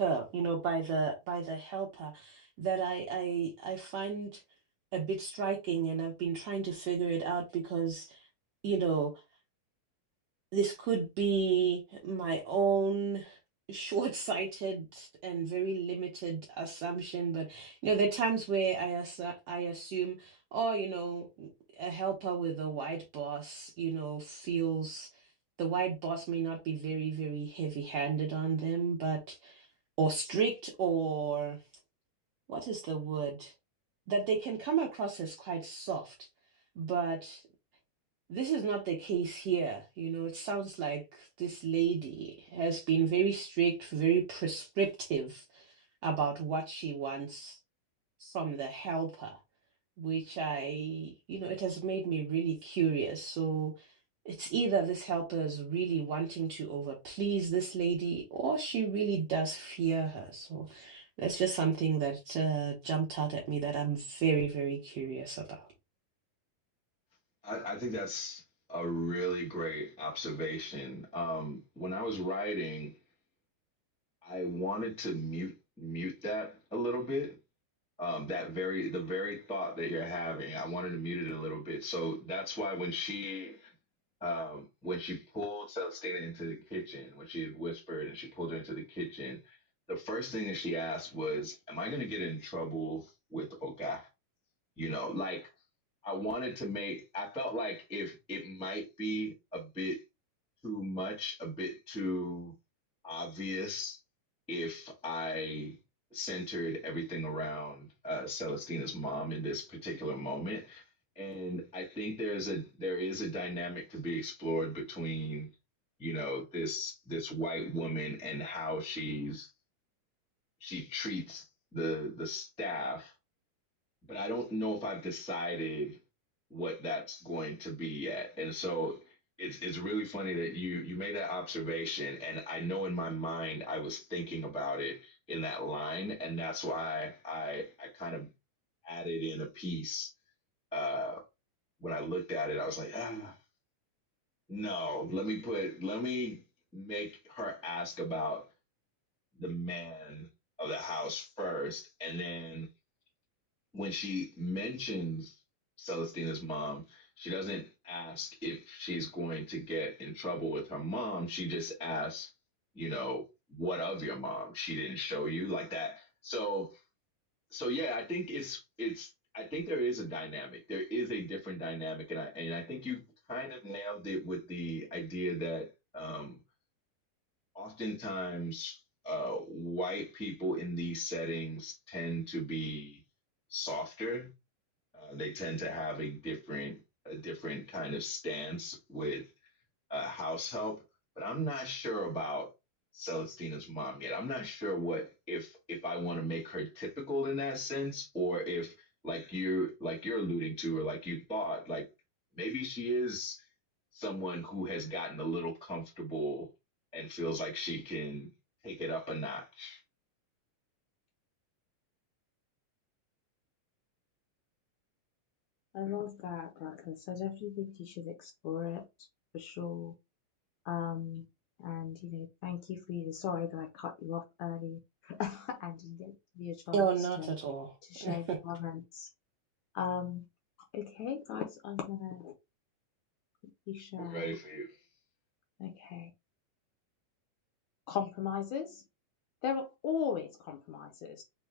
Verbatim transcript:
uh, you know, by the by the helper that I I I find a bit striking, and I've been trying to figure it out because, you know, this could be my own short-sighted and very limited assumption, but you know, there are times where I assu- I assume, oh, you know, a helper with a white boss, you know, feels the white boss may not be very, very heavy-handed on them, but or strict, or what is the word? That they can come across as quite soft, but this is not the case here. You know, it sounds like this lady has been very strict, very prescriptive about what she wants from the helper, which I, you know, it has made me really curious. So it's either this helper is really wanting to overplease this lady, or she really does fear her. So that's just something that uh, jumped out at me that I'm very, very curious about. I, I think that's a really great observation. Um, when I was writing, I wanted to mute mute that a little bit. Um, that very the very thought that you're having, I wanted to mute it a little bit. So that's why when she um, when she pulled Celestina into the kitchen, when she had whispered and she pulled her into the kitchen, the first thing that she asked was, "Am I going to get in trouble with Oka?" You know, like. I wanted to make, I felt like if it might be a bit too much, a bit too obvious if I centered everything around uh, Celestina's mom in this particular moment. And I think there's a there is a dynamic to be explored between, you know, this this white woman and how she's she treats the the staff. But I don't know if I've decided what that's going to be yet. And so it's it's really funny that you you made that observation, and I know in my mind I was thinking about it in that line, and that's why I I kind of added in a piece. Uh, when I looked at it, I was like, ah, no, let me put let me make her ask about the man of the house first, and then when she mentions Celestina's mom, she doesn't ask if she's going to get in trouble with her mom. She just asks, you know, what of your mom? She didn't show you, like that. So, so yeah, I think it's it's. I think there is a dynamic. There is a different dynamic, and I and I think you kind of nailed it with the idea that um, oftentimes uh, white people in these settings tend to be softer. Uh, they tend to have a different a different kind of stance with uh, house help. But I'm not sure about Celestina's mom yet. I'm not sure what if if I want to make her typical in that sense, or if like you like you're alluding to, or like you thought, like maybe she is someone who has gotten a little comfortable and feels like she can take it up a notch. I love that, Marcus. I definitely think you should explore it for sure. Um, and you know, thank you for you. Sorry that I cut you off early and didn't get to be a chance No, not to, at all. to share your comments. Um, okay, guys, I'm gonna quickly share. We're ready for you. Okay. Compromises. There are always compromises.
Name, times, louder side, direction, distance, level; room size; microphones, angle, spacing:
voice 1, 0.0-4.4 4.9-8.3 8.6-9.1 10.5-13.4 13.7-21.5 21.8-25.1 25.6-29.7 30.0-31.6 32.5-33.5 34.1-36.3 36.8-37.4 38.3-45.7 46.0-47.6 48.2-49.4 50.0-53.9 54.2-65.7 226.7-227.7 228.0-228.4, right 6 dB, 75° right, 1.5 m, -32 dB
voice 2, 67.4-68.4 68.7-72.9 74.2-77.4 78.0-83.7 84.2-89.6 89.9-94.1 94.8-95.5 96.0-100.0 100.6-102.5 103.0-104.0 104.5-105.8 106.1-110.9 111.1-115.5 116.0-119.5 120.6-123.1 124.1-126.0 126.5-138.3 138.8-140.1 140.7-141.2 141.8-143.4 144.5-146.4 146.7-148.5 149.4-150.3 150.6-152.7 153.7-155.4 155.8-162.3 162.7-163.2 163.5-166.8 167.5-173.0 173.3-175.7 175.9-176.4 177.5-183.0 183.5-184.3 184.9-186.8 187.0-189.3 189.9-190.8 191.1-192.5 192.9-198.7 199.0-201.9 202.3-203.4 203.9-206.5 206.9-208.3 208.6-209.8 234.0-234.8, equal, 5° left, 0.4 m, -36 dB
voice 3, 215.7-218.8 219.3-219.9 220.6-221.2 221.6-227.3 227.8-229.1 229.7-230.3 230.7-232.3 233.7-234.3 235.6-236.1 237.9-238.8 239.4-241.2, left 8 dB, 75° left, 1.8 m, -38 dB
6.2 x 2.1 x 3.3 m
omnidirectional pair, 3.8 m